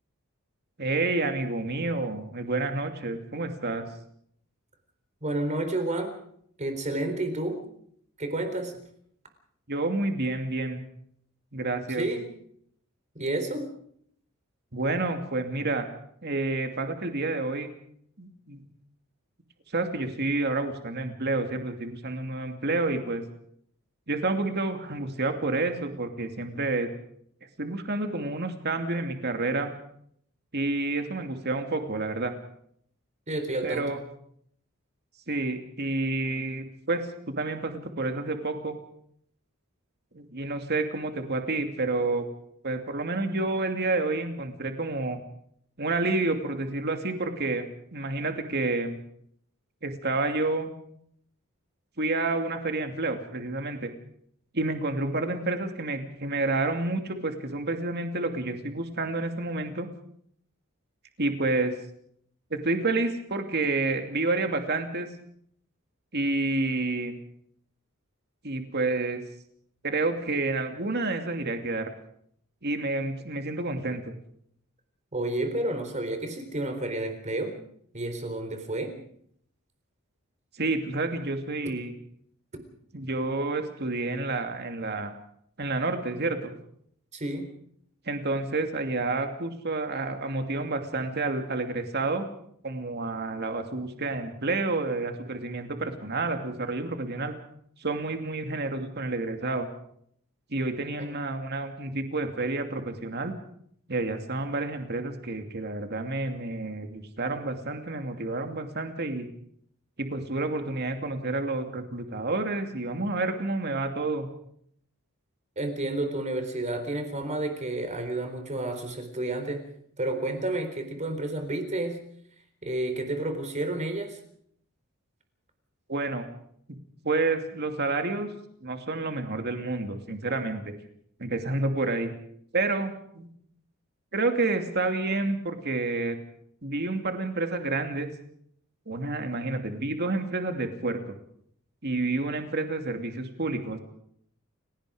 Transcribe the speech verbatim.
Hey, amigo mío, muy buenas noches, ¿cómo estás? Buenas noches, Juan. Excelente. ¿Y tú? ¿Qué cuentas? Yo muy bien, bien, gracias. ¿Sí? ¿Y eso? Bueno, pues mira, eh, pasa que el día de hoy, sabes que yo estoy ahora buscando empleo, ¿cierto? Estoy buscando un nuevo empleo y pues yo estaba un poquito angustiado por eso, porque siempre estoy buscando como unos cambios en mi carrera y eso me angustiaba un poco, la verdad. Sí, estoy al tanto. Pero sí, y pues tú también pasaste por eso hace poco. Y no sé cómo te fue a ti, pero pues por lo menos yo el día de hoy encontré como un alivio, por decirlo así, porque imagínate que estaba yo, fui a una feria de empleo precisamente y me encontré un par de empresas que me, que me agradaron mucho, pues que son precisamente lo que yo estoy buscando en este momento y pues estoy feliz porque vi varias vacantes y, y pues creo que en alguna de esas iré a quedar. Y me, me siento contento. Oye, pero no sabía que existía una feria de empleo. ¿Y eso dónde fue? Sí, tú sabes que yo soy, yo estudié en la, en la, en la norte, ¿cierto? Sí. Entonces allá justo a- a- motivan bastante al, al egresado como a, la, a su búsqueda de empleo, eh, a su crecimiento personal, a su desarrollo profesional. Son muy, muy generosos con el egresado. Y hoy tenían O- una, una, un tipo de feria profesional y allá estaban varias empresas que, que la verdad me, me gustaron bastante, me motivaron bastante y, y pues tuve la oportunidad de conocer a los reclutadores y vamos a ver cómo me va todo. Entiendo, tu universidad tiene fama de que ayuda mucho a sus estudiantes, pero cuéntame, ¿qué tipo de empresas viste? Eh, ¿qué te propusieron ellas? Bueno, pues los salarios no son lo mejor del mundo, sinceramente, empezando por ahí, pero creo que está bien porque vi un par de empresas grandes, una, imagínate, vi dos empresas de puerto y vi una empresa de servicios públicos.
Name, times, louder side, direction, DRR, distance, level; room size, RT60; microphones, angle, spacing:
voice 1, 0.8-3.9 9.7-10.8 11.5-12.1 14.7-15.9 16.2-17.7 18.2-18.6 19.7-23.2 24.1-26.9 27.6-29.7 30.5-32.3 33.6-34.0 35.3-38.8 40.1-42.3 42.6-45.2 45.8-47.7 47.9-49.0 49.8-50.7 52.0-53.9 54.5-59.9 61.2-61.8 62.5-65.1 66.1-67.2 68.4-69.2 69.8-71.9 72.6-74.0 80.5-81.9 82.9-85.1 85.6-86.5 88.1-92.2 92.6-97.3 97.8-99.7 100.5-103.3 103.9-109.3 110.0-114.3 125.9-126.2 127.0-128.3 128.6-130.7 131.2-132.1 132.5-133.3 134.1-136.2 136.6-138.1 138.9-141.1 141.8-143.8, right 2 dB, 50° right, 6 dB, 2.6 m, -29 dB
voice 2, 5.2-6.1 6.6-7.6 8.2-8.7 12.0-12.2 13.2-13.7 33.3-33.8 75.1-77.6 77.9-78.9 81.7-81.8 87.1-87.5 101.0-101.1 115.6-119.6 120.0-122.0 122.6-124.2, right 2 dB, 35° right, 6 dB, 4.0 m, -30 dB
30.0 x 17.5 x 5.0 m, 0.66 s
head